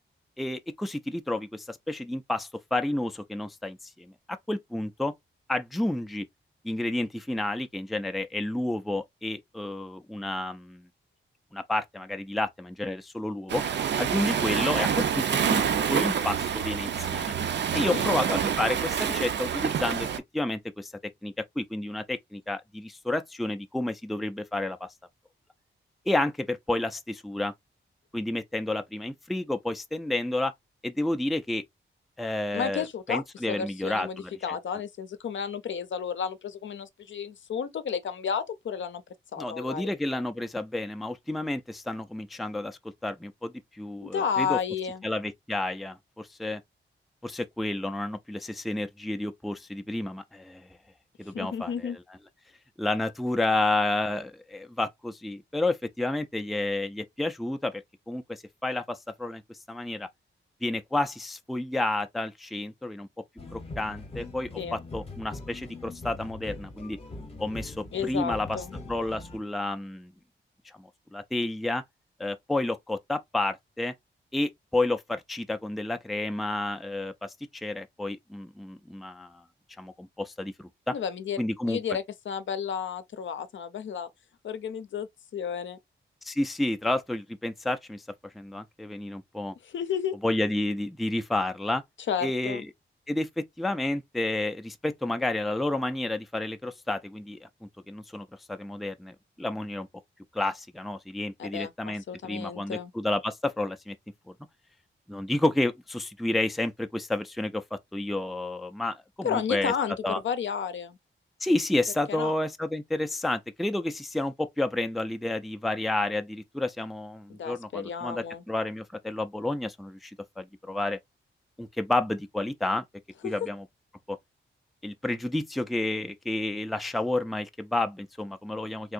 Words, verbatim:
e e così ti ritrovi questa specie di impasto farinoso che non sta insieme. A quel punto aggiungi gli ingredienti finali, che in genere è l'uovo e, uhm, una mhmm, una parte magari di latte, ma in genere è solo l'uovo, aggiungi quello e a quel punto tutto l'impasto viene insieme. E io ho provato a rifare questa ricetta utilizzando effettivamente questa tecnica qui, quindi una tecnica di ristorazione di come si dovrebbe fare la pasta frolla. E anche per poi la stesura, quindi mettendola prima in frigo, poi stendendola e devo dire che, Ma è ehm, piaciuta penso di questa aver versione migliorato la modificata? ricetta. Nel senso, come l'hanno presa loro? L'hanno preso come una specie di insulto che l'hai cambiato oppure l'hanno No, apprezzata devo dire magari? che l'hanno presa bene, ma ultimamente stanno cominciando ad ascoltarmi un po' di più, uhm, credo forse Dai! sia la vecchiaia, forse forse è quello, non hanno più le stesse energie di opporsi di prima, ma, ehm, che dobbiamo fare? La la la natura, ehm, va così. Però effettivamente gli è gli è piaciuta perché comunque se fai la pasta frolla in questa maniera viene quasi sfogliata al centro, viene un po' più croccante. Poi ho Sì, fatto una specie di crostata moderna, quindi ho messo prima la esatto. pasta frolla sulla mhmm, diciamo sulla teglia, ehm, poi l'ho cotta a parte e poi l'ho farcita con della crema, ehm, pasticcera e poi un un una diciamo composta di frutta. Vabbè, mi dir Quindi io direi comunque che sia una bella trovata, una bella organizzazione. sì, sì, tra l'altro il ripensarci mi sta facendo anche venire un po' po' voglia di di di rifarla, Certo. ehm, ed effettivamente rispetto magari alla loro maniera di fare le crostate, quindi appunto che non sono crostate moderne, la maniera un po' più classica, no, si riempie Eh beh, direttamente prima quando è assolutamente. cruda la pasta frolla, si mette in forno. Non dico che sostituirei sempre questa versione che ho fatto io, ma Però ogni comunque è tanto per stata variare, sì, sì, è perché stato no? è stato interessante. Credo che si stiano un po' più aprendo all'idea di variare, addirittura siamo un Dai, giorno quando siamo andati a speriamo. trovare mio fratello a Bologna, sono riuscito a fargli provare un kebab di qualità, perché qui abbiamo purtroppo il pregiudizio che che la shawarma e il kebab, insomma, come lo vogliamo chia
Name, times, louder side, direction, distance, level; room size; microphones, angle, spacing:
voice 1, 0.4-4.1 4.5-5.1 5.5-6.3 6.6-10.9 11.5-13.6 14.0-15.2 15.5-15.6 15.9-17.3 17.7-20.1 20.3-20.9 21.2-24.9 26.1-27.5 28.1-30.5 30.8-31.6 32.2-34.6 39.4-44.6 45.0-46.6 47.2-50.7 51.2-51.9 52.8-60.1 60.6-63.1 63.5-67.0 67.4-68.6 68.9-70.1 70.7-71.8 72.2-73.9 74.3-79.4 79.8-80.9 81.4-81.8 86.2-88.0 88.3-89.5 90.2-91.8 92.2-92.7 93.1-97.5 97.9-99.9 100.3-103.9 104.3-104.4 105.1-109.7 110.0-110.2 111.4-121.0 121.6-122.8 123.2-123.6 124.1-124.2 124.8-128.9, left 2 dB, ahead, 0.3 m, -30 dB
Waves surf, 13.5-20.2, right 7 dB, 60° right, 0.5 m, -27 dB
voice 2, 17.7-18.1 32.5-39.0 39.3-39.9 44.0-45.0 51.3-52.0 64.6-64.8 67.9-68.7 80.9-84.1 84.4-85.8 89.6-90.2 92.1-92.6 101.4-102.9 109.2-111.0 112.1-112.3 117.3-118.4 123.2-123.3, left 7 dB, 70° left, 0.5 m, -32 dB
indian band playing at Montparnasse metro station, 63.4-69.4, left 2 dB, 30° left, 0.8 m, -41 dB
3.5 x 2.8 x 2.5 m
wide cardioid pair, 135°, 20 cm